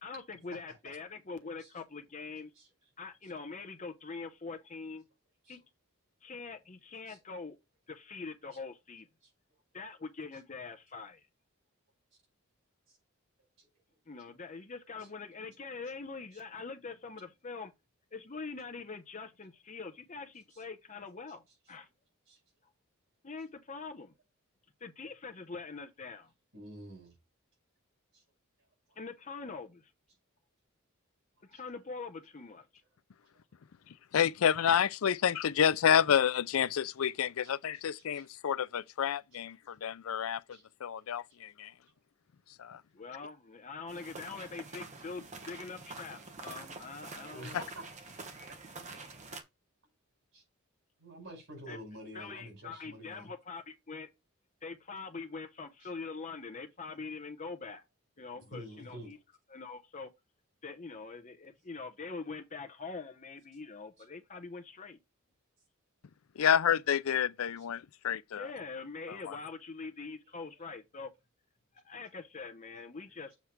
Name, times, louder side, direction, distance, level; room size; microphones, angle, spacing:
voice 1, 0.0-2.5 3.0-5.0 5.5-5.6 6.2-7.6 7.9-9.1 9.7-11.2 14.1-17.7 18.1-21.9 23.2-24.1 24.8-26.3 29.0-29.9 31.4-32.7 42.9-47.7 51.7-51.8 52.1-54.1 54.6-57.8 58.2-59.2 59.5-60.1 60.6-65.0 68.4-71.1 71.7-73.3, left 4 dB, 35° left, 0.9 m, -44 dB
voice 2, 26.5-27.1 28.1-28.2 31.5-31.6 33.3-33.4 37.4-37.5 38.1-38.2 40.5-40.6 41.6-41.7 47.3-47.8 48.7-49.1 50.3-50.4 51.0-53.3 55.8-55.9 58.5-59.1, equal, 65° right, 4.9 m, -48 dB
voice 3, 33.9-41.7 42.6-42.8 66.4-68.5 69.1-69.4, left 8 dB, 75° left, 0.4 m, -29 dB
sound 1, 43.9-49.4, right 3 dB, 35° right, 1.2 m, -47 dB
7.3 x 3.3 x 5.9 m
head